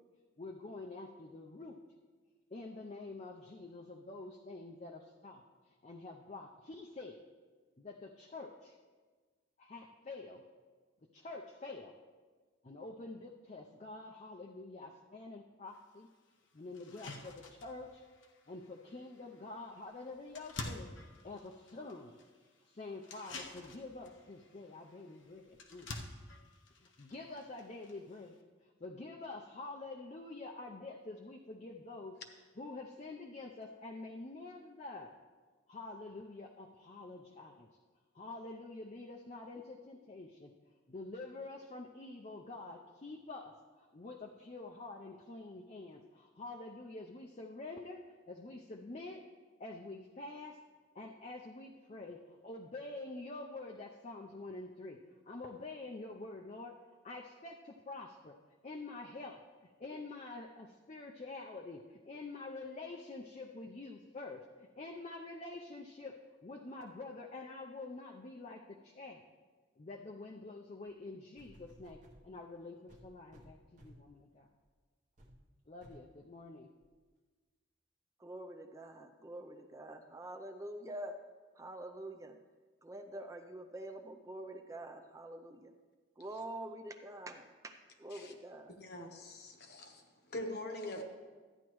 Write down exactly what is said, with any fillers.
We're going after the root in the name of Jesus of those things that have stopped and have blocked. He said that the church had failed. The church failed. An open book test. God, hallelujah. I stand in proxy and in the gap for the church and for kingdom, God, hallelujah. As a son, saying, Father, forgive us this day our daily bread. Give us our daily bread. Forgive us, hallelujah, our debts as we forgive those who have sinned against us and may never, hallelujah, apologize. Hallelujah, lead us not into temptation. Deliver us from evil, God. Keep us with a pure heart and clean hands. Hallelujah, as we surrender, as we submit, as we fast, and as we pray, obeying your word, that's Psalms one and three. I'm obeying your word, Lord. I expect to prosper in my health, in my uh, spirituality, in my relationship with you first, in my relationship with my brother, and I will not be like the chaff that the wind blows away in Jesus' name. And I relinquish the line back to you, woman of God. Love you. Good morning. Glory to God. Glory to God. Hallelujah. Hallelujah. Glenda, are you available? Glory to God. Hallelujah. Glory to God. Glory to God. Yes. Good morning, everyone.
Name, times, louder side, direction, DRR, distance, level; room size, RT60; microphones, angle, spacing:
voice 1, 0.4-1.8 2.5-5.4 5.8-7.2 7.8-8.7 9.6-10.4 11.1-11.9 12.6-16.1 16.5-18.0 18.5-20.9 21.2-22.2 22.7-25.9 26.8-28.4 28.8-32.2 32.6-35.1 35.7-37.7 38.1-40.5 40.9-43.6 43.9-49.2 49.6-50.6 50.9-55.0 55.3-56.8 57.0-58.3 58.6-59.4 59.8-69.2 69.8-72.0 72.2-74.5 75.7-76.7, left 2 dB, 35° left, 1 dB, 0.5 m, -47 dB
sound 1, 15.7-15.8 16.3-16.4 16.7-28.4, left 2 dB, 80° left, 0.9 m, -50 dB
sound 2, 70.9-71.0 71.4-72.3 72.9-74.1 74.6-74.8 75.2-75.4 75.8-76.1 76.8-76.9, equal, 40° right, 0.9 m, -58 dB
voice 2, 78.2-81.1 81.6-82.4 82.8-85.7 86.2-87.7 88.0-88.8, right 1 dB, 15° right, 5 dB, 0.5 m, -46 dB
voice 3, 88.7-90.0 90.3-91.0, left 1 dB, 55° left, 4 dB, 1.1 m, -43 dB
13.0 x 9.8 x 3.1 m, 1.4 s
head